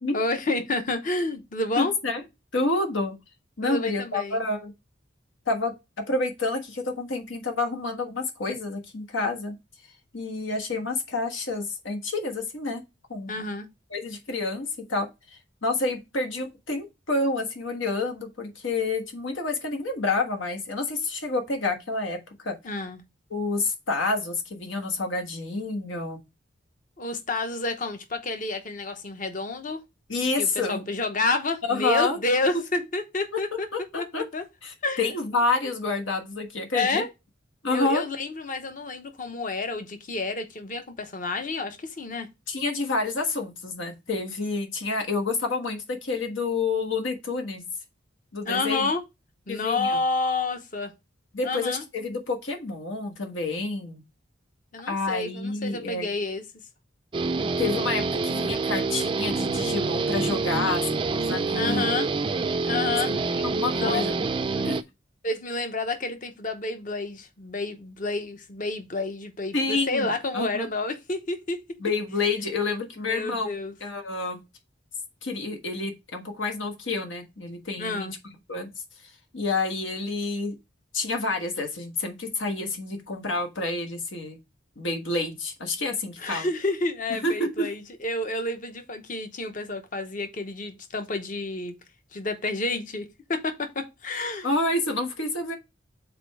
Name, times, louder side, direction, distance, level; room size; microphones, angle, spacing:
voice 1, 0.1-1.9 3.6-4.4 13.3-13.7 22.6-23.0 27.0-29.8 30.4-32.6 32.9-33.7 33.9-34.0 34.3-34.4 34.8-35.1 36.7-37.1 37.7-42.3 48.4-49.0 49.5-50.9 51.4-51.8 54.7-56.4 61.5-62.1 62.6-63.2 63.7-64.0 64.5-64.7 65.2-71.6 73.0-73.7 77.8-78.1 86.2-91.7 92.1-94.5, left 2 dB, 45° left, 0.9 m, -29 dB
voice 2, 1.8-2.2 2.5-3.1 3.6-4.7 5.5-5.7 6.1-9.6 10.1-12.8 13.1-13.4 13.9-22.5 23.3-26.2 30.1-30.8 31.6-32.2 33.7-34.2 34.6-37.0 37.6-38.0 42.5-47.6 48.3-48.9 49.5-50.0 51.3-54.0 54.9-56.1 57.6-61.9 63.0-64.2 64.6-64.8 69.5-70.7 71.8-74.4 75.2-78.1 78.5-78.7 79.0-80.5 80.9-84.4 84.8-86.5 87.2-87.7 94.4-95.6, left 3 dB, 85° left, 1.4 m, -29 dB
Guitar, 57.1-64.8, right 3 dB, 25° right, 0.3 m, -27 dB
5.0 x 4.3 x 4.7 m
head